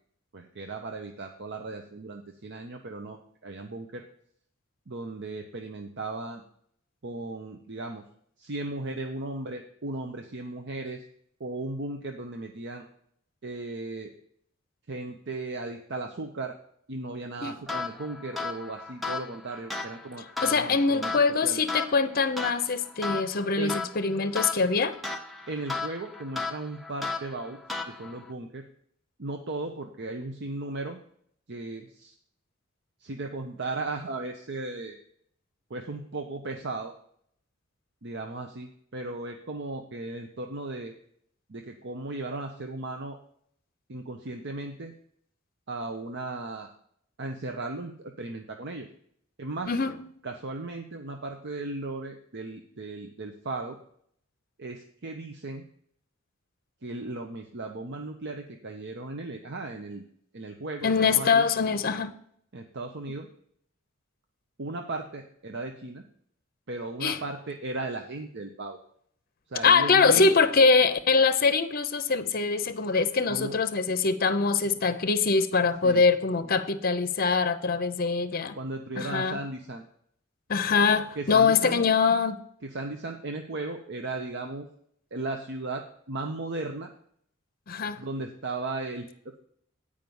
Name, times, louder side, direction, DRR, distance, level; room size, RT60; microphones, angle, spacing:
voice 1, 0.3-4.0 4.9-6.4 7.0-8.0 8.4-11.0 11.4-12.9 13.4-14.1 14.9-16.5 16.9-21.1 21.4-21.6 23.6-23.8 25.5-27.6 27.9-28.6 29.2-31.0 31.5-32.1 33.0-35.0 35.7-36.9 38.0-40.9 41.5-43.2 43.9-44.9 45.7-46.7 47.2-47.9 48.2-48.9 49.4-49.7 50.2-53.8 54.6-55.7 56.8-60.0 60.3-61.5 62.5-63.3 64.6-66.0 66.7-68.8 69.5-70.3 73.3-73.6 75.8-76.0 78.5-79.8 81.2-81.8 82.6-84.7 85.1-86.9 88.0-89.1, right 2 dB, 60° right, 3 dB, 0.8 m, -36 dB
sound 1, 17.7-28.3, left 4 dB, ahead, 0.8 m, -36 dB
voice 2, 20.4-24.9 49.7-49.9 60.8-62.1 67.0-67.2 69.6-78.6 79.0-79.4 80.5-82.4 87.7-88.0, left 4 dB, 45° left, 11 dB, 0.7 m, -23 dB
9.3 x 5.1 x 7.0 m, 0.65 s
head